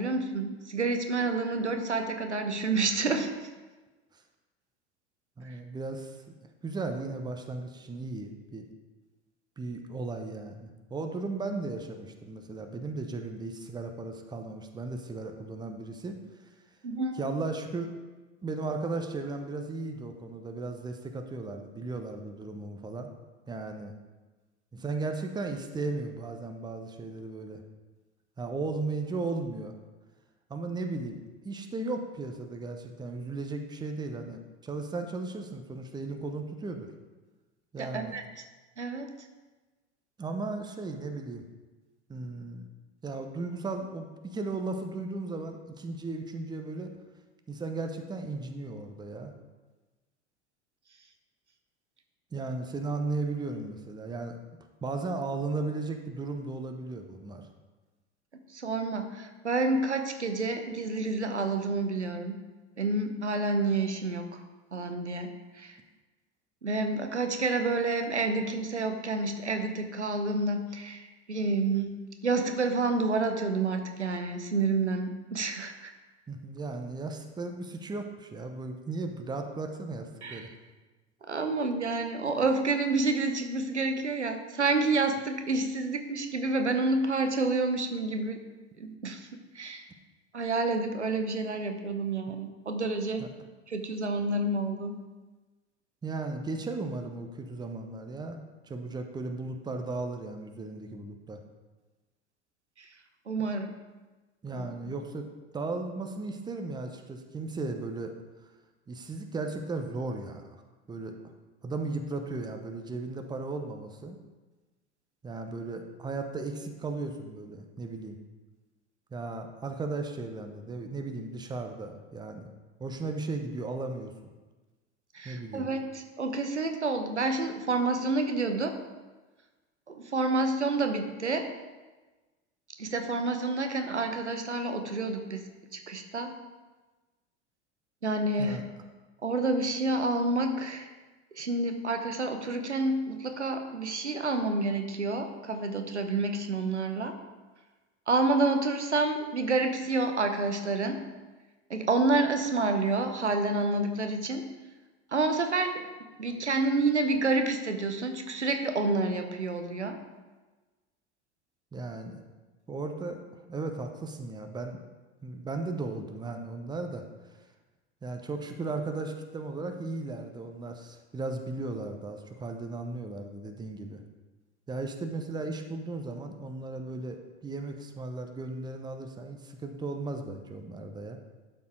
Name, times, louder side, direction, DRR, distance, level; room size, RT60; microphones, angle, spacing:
voice 1, 0.0-3.3 5.4-5.5 16.8-17.2 37.8-38.2 38.8-39.1 58.5-62.4 62.8-64.4 64.7-65.8 66.6-72.0 72.2-75.9 80.2-80.5 81.3-88.4 88.8-89.3 89.5-89.8 90.3-93.2 93.7-95.0 103.3-103.7 104.5-104.7 125.1-128.8 129.9-131.5 132.8-135.4 135.7-136.3 138.0-138.6 139.2-140.9 141.3-147.2 148.1-151.0 151.7-154.5 155.1-155.8 156.2-160.0, right 3 dB, 85° right, 6 dB, 0.8 m, -29 dB
voice 2, 5.4-6.2 6.6-8.7 9.6-16.2 17.2-17.9 18.4-23.1 23.5-23.9 24.7-27.6 28.4-29.7 30.5-36.9 37.7-38.2 40.2-41.4 42.1-42.7 43.0-46.9 47.5-49.3 52.3-54.4 54.8-57.5 76.3-80.5 93.2-93.3 96.0-98.4 98.6-101.4 104.4-105.3 105.5-108.1 108.9-110.6 110.9-111.2 111.6-114.2 115.2-118.2 119.1-122.5 122.8-124.1 125.2-125.7 138.4-138.7 161.7-162.2 162.7-163.2 163.5-164.8 165.2-167.0 168.0-174.0 174.7-181.2, right 3 dB, 10° right, 5 dB, 0.9 m, -36 dB
12.0 x 4.5 x 4.5 m, 1.2 s
figure-of-eight pair, 75°, 34 cm